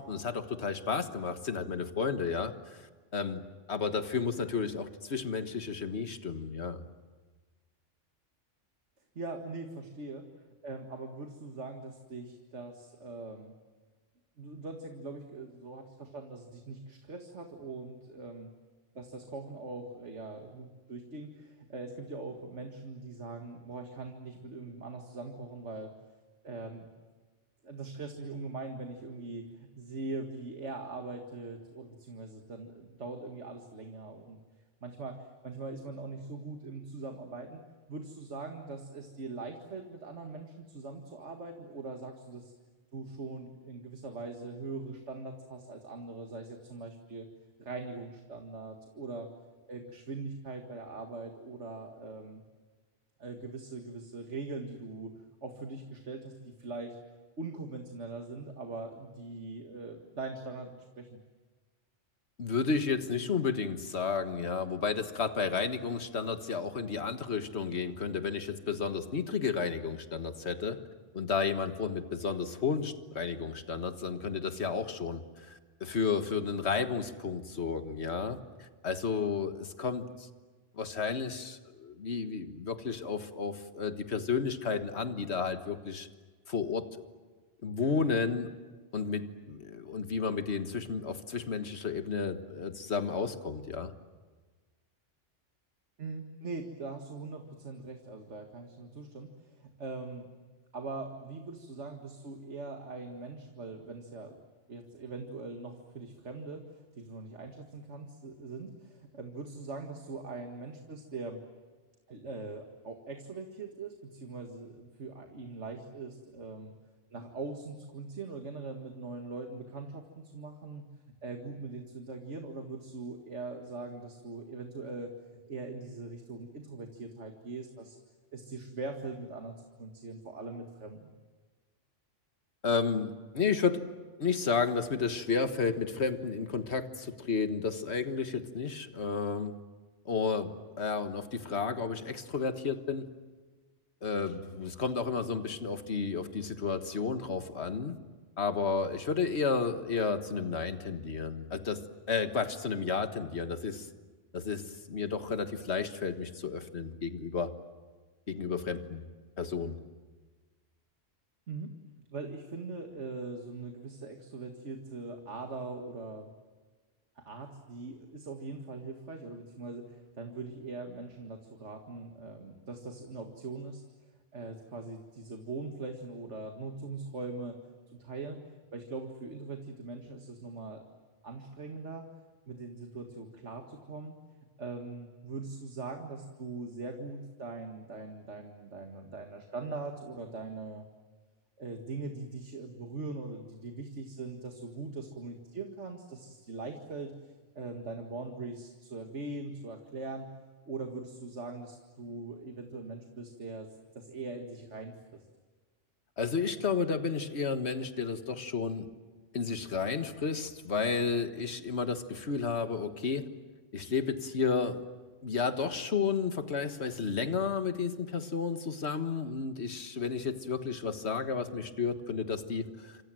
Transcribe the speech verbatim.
und es hat auch total Spaß gemacht, sind halt meine Freunde, ja. Ähm, aber dafür muss natürlich auch die zwischenmenschliche Chemie stimmen, ja. Ja, ne, verstehe. Ähm, aber würdest du sagen, dass dich das, ähm du du hast ja, glaube ich, äh, so hatte ich's verstanden, dass es dich nicht gestresst hat und, ähm, dass das Kochen auch, äh, ja, gut durchging. Äh, es gibt ja auch Menschen, die sagen: „Boah, ich kann nicht mit irgendwem anders zusammen kochen, weil, ähm, das stresst mich ungemein, wenn ich irgendwie sehe, wie er arbeitet und beziehungsweise dann äh, dauert irgendwie alles länger und manchmal manchmal ist man auch nicht so gut im Zusammenarbeiten.“ Würdest du sagen, dass es dir leicht fällt, mit anderen Menschen zusammenzuarbeiten oder sagst du, dass du schon in gewisser Weise höhere Standards hast als andere, sei es jetzt zum Beispiel Reinigungsstandards oder, äh, Geschwindigkeit bei der Arbeit oder, ähm, äh, gewisse gewisse Regeln, die du auch für dich gestellt hast, die vielleicht unkonventioneller sind, aber die, äh, deinen Standard entsprechen? Würde ich jetzt nicht unbedingt sagen, ja. Wobei das gerade bei Reinigungsstandards ja auch in die andere Richtung gehen könnte. Wenn ich jetzt besonders niedrige Reinigungsstandards hätte und da jemand wohnt mit besonders hohen St Reinigungsstandards, dann könnte das ja auch schon für für 'nen Reibungspunkt sorgen, ja. Also, es kommt wahrscheinlich wie wie wirklich auf auf, äh, die Persönlichkeiten an, die da halt wirklich vor Ort wohnen und mit und wie man mit denen zwischen auf zwischenmenschlicher Ebene, äh, zusammen auskommt, ja. Mhm. Ne, da hast du hundert Prozent recht, also da kann ich nur zustimmen. Ähm, aber wie würdest du sagen, bist du eher ein Mensch weil wenn es ja jetzt eventuell noch für dich Fremde, die du noch nicht einschätzen kannst, si sind, ähm, würdest du sagen, dass du ein Mensch bist, der, äh, auch extrovertiert ist, beziehungsweise für a ihn leicht ist, ähm, nach außen zu kommunizieren oder generell mit neuen Leuten Bekanntschaften zu machen, äh, gut mit denen zu interagieren? Oder würdest du eher sagen, dass du eventuell eher in diese Richtung Introvertiertheit gehst, dass es dir schwerfällt, mit anderen zu kommunizieren, vor allem mit Fremden? Ähm, ne, ich würde nicht sagen, dass mir das schwerfällt, mit Fremden in Kontakt zu treten. Das eigentlich jetzt nicht. Ähm, oh, ja, und auf die Frage, ob ich extrovertiert bin, äh, es kommt auch immer so 'n bisschen auf die auf die Situation drauf an, aber ich würde eher eher zu 'nem Nein tendieren. Also, das äh, Quatsch, zu 'nem Ja tendieren. Das ist dass es mir doch relativ leicht fällt, mich zu öffnen gegenüber gegenüber fremden Personen. Mhm. Weil ich finde, äh, so 'ne gewisse extrovertierte Ader oder Art, die ist auf jeden Fall hilfreich oder beziehungsweise dann würde ich eher Menschen dazu raten, ähm, dass das 'ne Option ist, äh, quasi diese Wohnflächen oder Nutzungsräume zu teilen. Weil ich glaube, für introvertierte Menschen ist es noch mal anstrengender, mit den Situationen klarzukommen. Ähm, würdest du sagen, dass du sehr gut dein dein dein deine deine Standards oder deine, äh, Dinge, die dich, äh, berühren oder die dir wichtig sind, dass du gut das kommunizieren kannst, dass es dir leicht fällt, ähm, deine Boundaries zu erwähnen, zu erklären? Oder würdest du sagen, dass du eventuell 'n Mensch bist, der s das eher in sich reinfrisst? Also, ich glaube, da bin ich eher 'n Mensch, der das doch schon in sich reinfrisst, weil ich immer das Gefühl habe: „Okay, ich lebe jetzt hier ja doch schon vergleichsweise länger mit diesen Personen zusammen und ich wenn ich jetzt wirklich was sage, was mich stört, könnte das die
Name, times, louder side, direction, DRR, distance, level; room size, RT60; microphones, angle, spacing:
voice 1, 0.0-2.8 3.1-3.4 3.7-6.8 62.4-70.8 71.1-80.3 80.8-86.1 86.5-86.9 87.6-88.5 88.9-93.9 132.6-133.8 134.2-139.6 140.0-143.1 144.0-148.0 148.4-151.8 152.1-153.9 154.3-154.6 154.9-157.5 158.3-159.1 159.4-159.8 206.2-208.9 209.3-213.3 213.7-214.8 215.2-223.0, left 5 dB, 60° left, 9 dB, 1.8 m, -32 dB
voice 2, 9.2-10.2 10.6-13.6 14.4-18.5 18.9-25.9 26.4-26.9 27.6-34.4 34.8-37.6 37.9-42.5 42.9-47.3 47.6-49.3 49.7-52.4 53.2-55.1 55.4-57.0 57.4-61.2 96.0-100.3 100.7-104.4 104.7-111.4 112.1-116.7 117.1-120.9 121.2-128.0 128.3-131.1 161.5-161.7 162.1-166.3 167.2-173.8 174.3-177.6 177.9-178.4 178.7-180.8 181.2-182.1 182.5-184.1 184.6-190.9 191.6-197.1 197.6-200.3 200.7-205.2, right 3 dB, 70° right, 4 dB, 2.2 m, -41 dB
28.5 x 26.5 x 7.7 m, 1.4 s
omnidirectional pair, 1.3 m